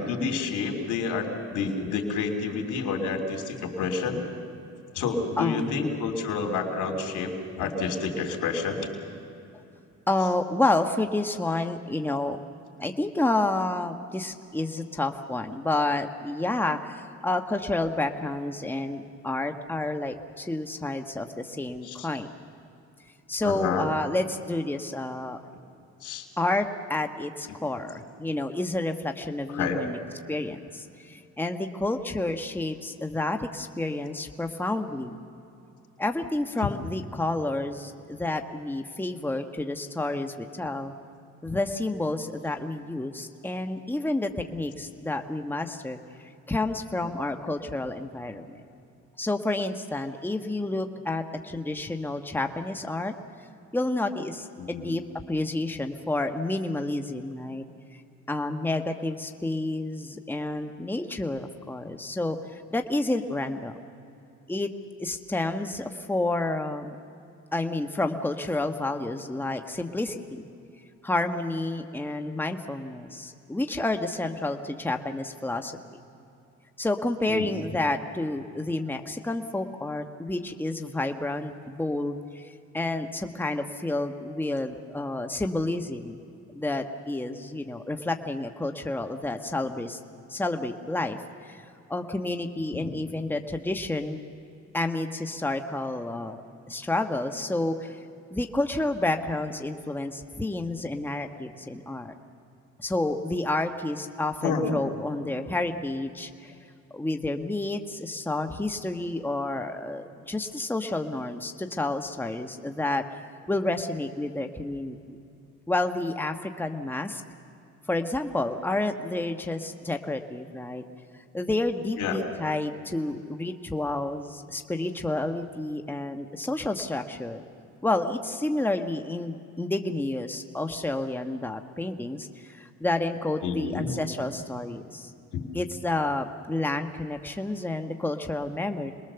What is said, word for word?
Do they shape the art, the, the creativity or the artistic impression? So, do you Um, think cultural background shape artistic expression? Uh, well, for this one, you know, I think uh, this is a tough one, but yeah, uh, cultural backgrounds and art are like two sides of the same coin. So uh, Uh-huh. let's do this. Uh, art at its core, you know, is a reflection of human Right. experience, and the culture shapes that experience profoundly. Everything from the colors that we favor to the stories we tell, the symbols that we use, and even the techniques that we master comes from our cultural environment. So, for instance, if you look at a traditional Japanese art, you'll notice a deep appreciation for minimalism, right? Um, negative space and nature, of course. So, that isn't random. It stems for, uh, I mean, from cultural values like simplicity, harmony, and mindfulness, which are the central to Japanese philosophy. So comparing Mhm. that to the Mexican folk art, which is vibrant, bold, and some kind of filled with uh, symbolism that is, you know, reflecting a cultural that celebrates celebrate life or community and even the tradition amidst historical uh, struggles. So the cultural backgrounds influence themes and narratives in art. So the artists often draw on their heritage with their myths, song history, or uh, just the social norms to tell stories that will resonate with their community. While the African mask, for example, aren't they just decorative, right? They are deeply Yeah. tied to rituals, spirituality, and social structure. Well, it's similarly in indigenous Australian dot paintings that encode the Mhm. ancestral stories. It's the land connections and the cultural memory.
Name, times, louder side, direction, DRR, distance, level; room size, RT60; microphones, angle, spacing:
voice 1, 0.0-4.2 4.9-7.3 7.6-8.9 21.8-22.1 23.4-23.9 26.0-26.2 29.5-29.8 54.6-54.9 77.3-77.5 92.7-92.9 104.4-104.8 122.0-122.2 133.4-133.9 135.3-135.5, left 5 dB, 90° left, 3 dB, 3.1 m, -29 dB
voice 2, 5.4-6.0 10.1-12.4 12.8-22.3 23.3-25.4 26.4-30.0 30.3-35.2 36.0-40.9 41.4-46.0 46.5-48.6 49.2-53.1 53.7-55.0 55.3-57.6 57.9-58.0 58.3-63.7 64.5-64.7 65.0-67.0 67.5-70.4 71.0-75.7 76.8-82.5 82.7-86.2 86.5-90.0 90.3-91.2 91.5-91.6 91.9-94.2 94.7-96.4 96.7-98.0 98.3-102.1 102.8-106.5 106.9-113.0 113.5-115.2 115.7-117.2 117.9-120.8 121.3-127.4 127.8-135.1 135.5-138.9, left 2 dB, 5° left, 5 dB, 1.3 m, -30 dB
27.5 x 21.0 x 6.9 m, 2.6 s
cardioid pair, 90°, 30 cm